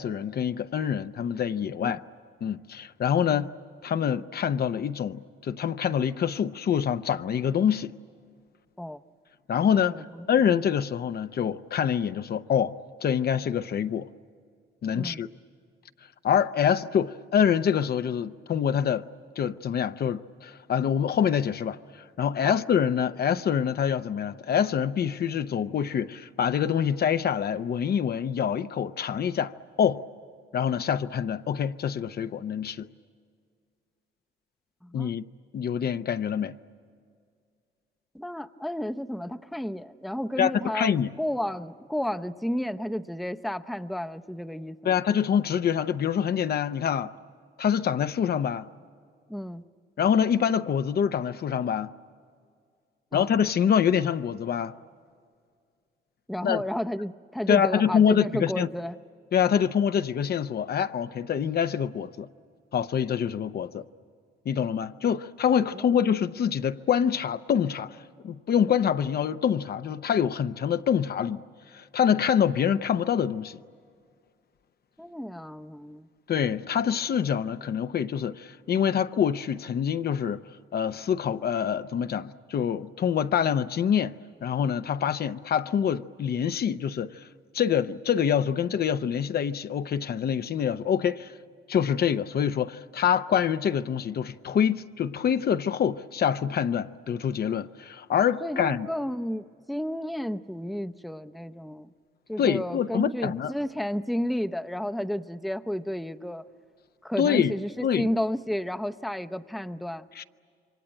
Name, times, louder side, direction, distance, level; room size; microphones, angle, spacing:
voice 1, 0.0-2.0 2.4-3.5 3.8-7.9 9.5-12.7 13.0-14.1 14.8-15.3 16.2-19.1 19.4-30.0 30.5-32.9 34.9-35.2 35.5-36.6 40.4-41.1 44.8-47.1 47.6-48.7 50.0-51.9 53.1-54.7 56.4-56.6 57.5-58.7 59.3-62.3 62.7-63.8 64.5-68.0 68.2-71.4 71.7-73.6 76.3-80.4 80.7-87.3 87.5-91.3 91.7-98.9 102.4-103.5 107.2-107.5 107.8-108.1 110.1-110.2, left 8 dB, 55° left, 0.7 m, -26 dB
voice 2, 9.9-10.3 14.9-15.2 22.4-22.6 34.8-35.1 38.1-44.9 49.3-49.6 53.1-53.3 56.3-58.9 65.7-65.9 75.0-76.1 98.4-101.9 102.3-106.4 107.0-110.1, equal, ahead, 0.6 m, -32 dB
27.5 x 23.5 x 8.9 m
cardioid pair, 90°, 20 cm